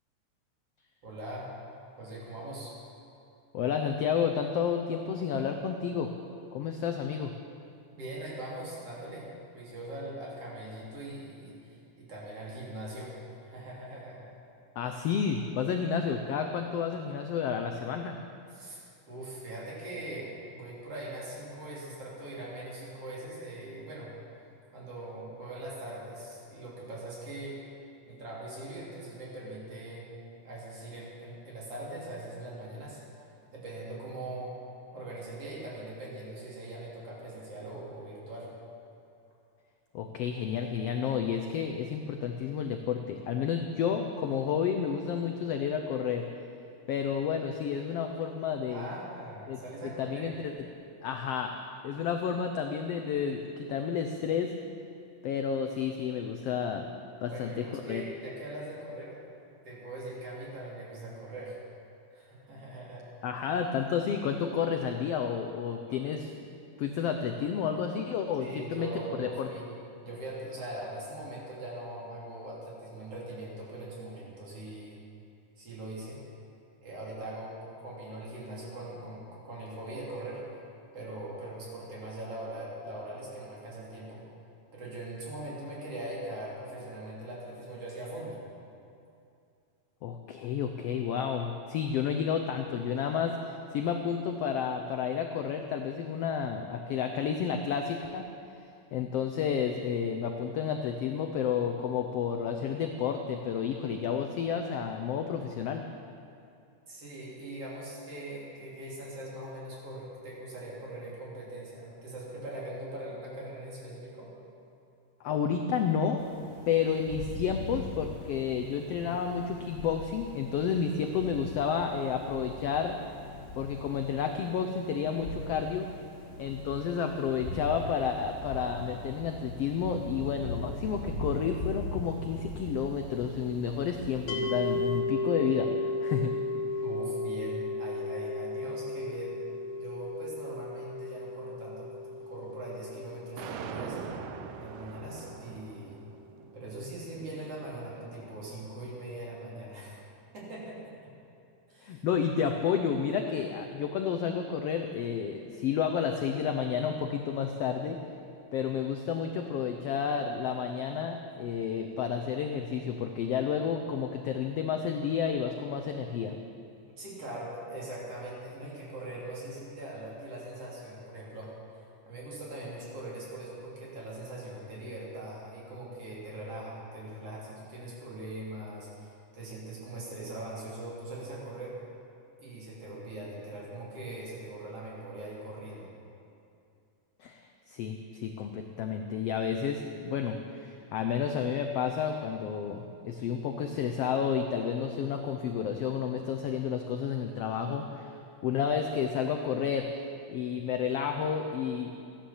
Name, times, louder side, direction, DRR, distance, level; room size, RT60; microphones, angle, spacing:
voice 1, 1.0-1.5 2.0-2.8 7.9-13.1 13.4-14.3 18.5-24.1 24.7-27.6 28.1-30.1 30.4-34.6 34.9-38.5 48.7-50.3 57.2-59.2 59.6-61.6 62.1-63.1 65.9-66.0 68.4-69.8 70.0-75.0 75.6-76.2 76.8-80.4 80.9-84.3 84.7-88.4 106.9-114.3 136.8-139.4 139.8-144.0 144.5-146.0 146.5-150.0 150.3-150.9 151.7-152.0 167.0-181.8 182.4-185.9, right 1 dB, 50° right, -5 dB, 3.8 m, -41 dB
voice 2, 3.5-6.1 6.5-7.3 14.8-18.2 39.9-46.2 46.9-48.9 49.5-49.6 50.0-50.7 51.0-51.5 51.8-54.5 55.2-56.9 57.2-58.0 63.2-66.3 66.8-68.9 69.2-69.5 90.0-98.2 98.9-105.8 115.2-116.2 116.7-123.0 123.5-125.9 126.4-135.7 136.0-136.3 151.8-158.0 158.5-166.4 187.2-198.1 198.4-199.9 200.3-201.9, left 7 dB, 85° left, 5 dB, 1.3 m, -31 dB
sound 1, 116.2-135.0, left 1 dB, 20° left, 2.1 m, -41 dB
sound 2, 134.3-145.4, left 3 dB, 55° left, 2.2 m, -35 dB
sound 3, 143.4-149.5, right 7 dB, 75° right, 1.9 m, -44 dB
14.5 x 10.5 x 7.1 m, 2.5 s
omnidirectional pair, 3.6 m